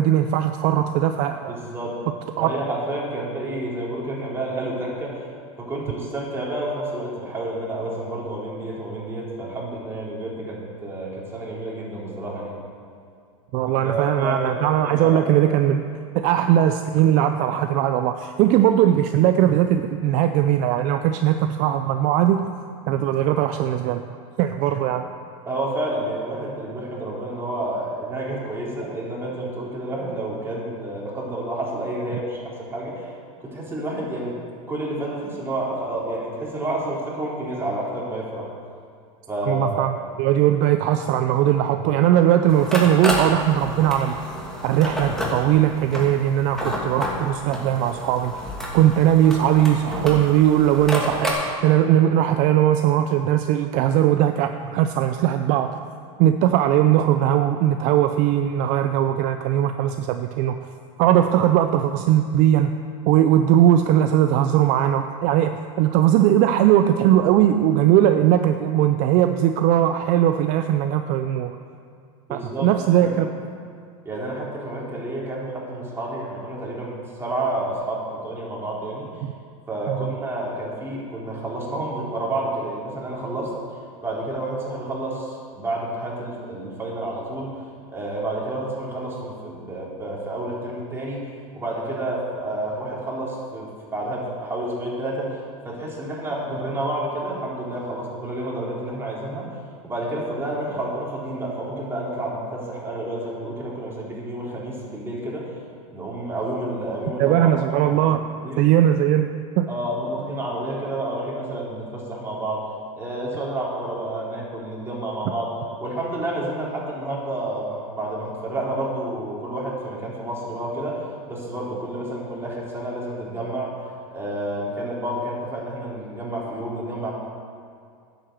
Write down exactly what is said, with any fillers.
دي ما ينفعش تفرط في ده بالظبط. فكنت فهي حرفيا كان ده ايه زي ما بيقولوا كده، كان بقى الحلو تكه. فكنت بستمتع بقى، وفي نفس الوقت بحاول ان انا اوازن برضه ما بين ديت وما بين ديت. فالحمد لله يعني بجد كانت كانت سنه جميله جدا بصراحه يعني. والله انا فاهم، انا فعلا عايز اقول لك ان ده كان من من احلى السنين اللي عدت على حياه الواحد والله. يمكن برضو اللي بيخليها كده بالذات النهايه الجميله، يعني لو ما كانتش نهايتها بصراحه بمجموعه عادي كانت هتبقى ذكرياتها وحشه بالنسبه لي برضه يعني. هو فعلا يعني الواحد بيحمد ربنا ان هو انها جت كويسه، لان فعلا زي ما بتقول كده الواحد لو كان لا قدر الله حصل اي نهايه مش احسن حاجه، كنت تحس ان الواحد يعني كل اللي فات تحس ان هو خلاص، يعني تحس ان هو اصلا فاكره ممكن يزعل اكتر ما يفرح. ف والله فعلا يقعد يقول بقى يتحسر على المجهود اللي حطه. يعني انا دلوقتي لما بفتكر الموضوع اه بحمد ربنا على على الرحله الطويله الجميله دي، ان انا كنت بروح دروس رحله مع اصحابي، كنت انام يجي اصحابي يصحوني ويقولوا لابويا صح انا راحت عليا لو مثلا ما رحتش الدرس كهزار وضحك حرص على مصلحه بعض، نتفق على يوم نخرج نهو نتهوى فيه نغير جو كده. كان يوم الخميس مثبتينه، اقعد افتكر بقى التفاصيل دي و- والدروس كان الاساتذه يهزروا معانا. يعني التفاصيل دي كده حلوه، كانت حلوه قوي وجميله لانها كانت منتهيه بذكرى حلوه في الاخر انك جبت مجموع. نفس بالظبط. ده كان يعني انا حتى كمان كان ليا كام حد من اصحابي، احنا كنا تقريبا سبعه اصحاب كنا مع بعض يعني. فكنا كان في كنا خلصناهم ورا بعض كده، يعني مثلا انا خلصت، بعد كده واحد صاحبي خلص بعد امتحانات الف- الفاينل على طول. آه بعد كده واحد صاحبي خلص في, في, في, في اول الترم الثاني، وبعد كده آه واحد خلص في في بعدها بحوالي اسبوعين ثلاثه. فتحس ان احنا جبرنا بعض كده الحمد لله، خلصنا كل جبنا الدرجات اللي احنا عايزينها. وبعد كده فبدأنا ان احنا خلاص بقينا فاضيين بقى، فممكن بقى نطلع نتفسح بقى زي ما بنقول كده. كنا مثبتين يوم الخميس بالليل كده نقوم، او يوم ال- يوم تابعنا الاربعاء سبحان الله نقوم زينا زينا اه نقوم واخدين عربيه كده بقى رايحين مثلا نتفسح مع بعض، آه سواء نلعب كوره بقى ناكل نتجمع مع بعض. والحمد لله ما زلنا لحد النهارده بعد ما اتفرقنا برضو كل واحد في مكان في مصر بقى وكده. بس برضو كل مثلا كل اخر سنه لازم نتجمع، آه نكلم بعض كده، اتفقنا ان احنا نتجمع في يوم، نتجمع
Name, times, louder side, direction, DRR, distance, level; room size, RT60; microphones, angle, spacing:
voice 1, 0.0-1.6 2.4-2.5 13.5-15.8 16.1-22.4 22.9-24.0 24.4-25.1 39.5-44.2 44.6-55.8 56.2-60.6 61.0-62.7 63.1-71.6 72.3-73.3 79.2-79.3 79.9-80.1 107.2-108.2 108.6-109.7, right 11 dB, 50° right, 8 dB, 0.6 m, -19 dB
voice 2, 1.5-2.0 2.4-5.3 5.6-12.6 13.6-14.6 14.8-15.3 25.5-33.1 33.4-34.4 34.7-38.5 39.3-40.0 72.3-73.2 74.0-79.1 79.7-83.5 84.0-87.5 87.9-91.2 91.5-95.4 95.6-99.5 99.8-105.5 105.9-108.1 108.4-108.7 109.7-112.6 113.0-115.5 115.8-123.7 124.1-127.1, right 1 dB, 15° right, -5 dB, 3.8 m, -29 dB
sound 1, 42.5-51.3, equal, 5° left, 2.6 m, -30 dB
10.0 x 8.1 x 8.0 m, 2.2 s
hypercardioid pair, 115°, 18 cm